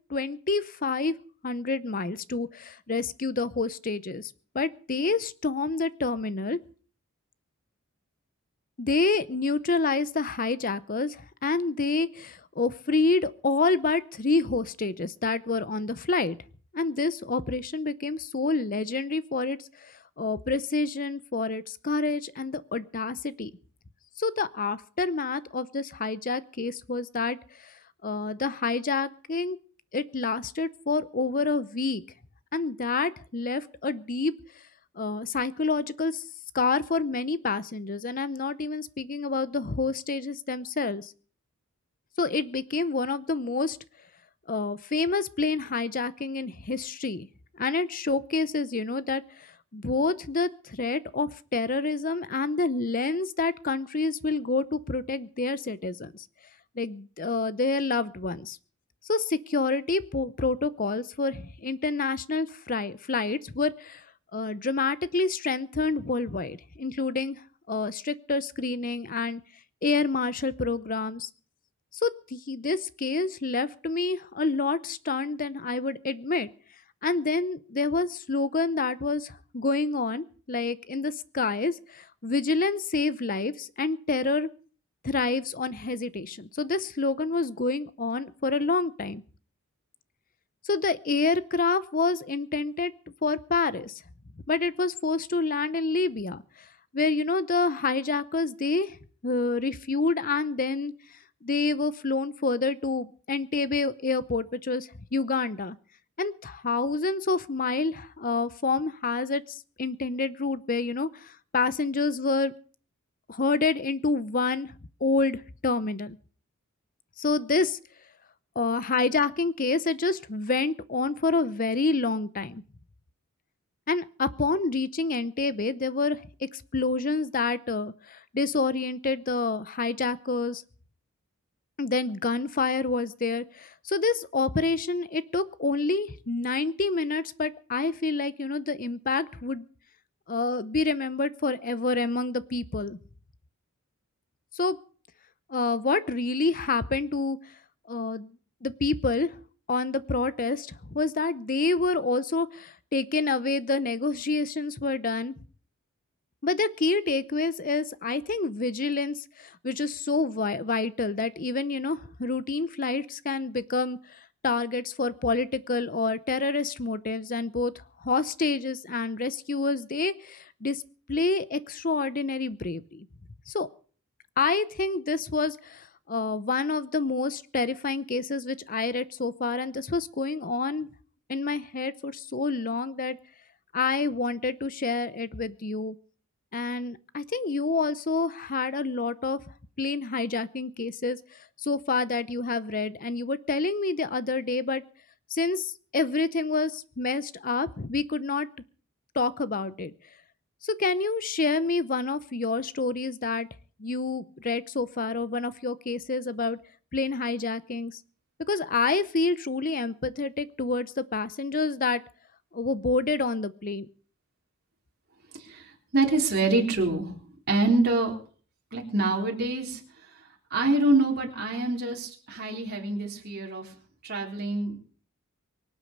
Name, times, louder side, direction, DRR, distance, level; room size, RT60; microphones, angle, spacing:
voice 1, 0.1-1.1 1.4-6.6 8.8-16.4 16.7-23.5 24.2-27.4 27.6-27.7 28.0-29.6 29.9-32.0 32.5-34.3 35.0-36.2 36.5-41.1 42.2-43.8 44.5-47.3 47.6-49.5 49.7-56.3 56.8-58.6 59.1-64.0 64.3-67.4 67.7-69.4 69.8-71.3 71.9-76.5 77.0-84.5 85.0-89.2 90.6-92.9 93.2-93.9 94.5-96.4 96.9-99.0 99.2-100.9 101.4-105.8 106.2-112.5 113.3-114.7 115.0-116.2 117.2-117.8 118.6-122.6 123.9-130.6 131.8-139.6 140.3-143.0 144.5-144.8 145.5-147.4 147.9-148.3 148.6-149.3 149.7-155.3 156.4-167.7 168.0-170.8 171.1-173.1 173.5-173.7 174.4-180.9 181.3-183.2 183.7-186.0 186.5-189.4 189.8-191.2 191.6-194.8 195.3-198.5 199.2-199.9 200.6-203.5 203.8-206.6 206.9-207.9 208.5-212.0 212.5-213.9, left 4 dB, 40° left, 17 dB, 0.7 m, -28 dB
voice 2, 215.9-217.1 217.5-218.1 218.7-219.8 220.5-223.7 224.0-224.8, right 2 dB, 45° right, 0 dB, 3.9 m, -25 dB
24.0 x 8.1 x 6.7 m, 0.43 s
head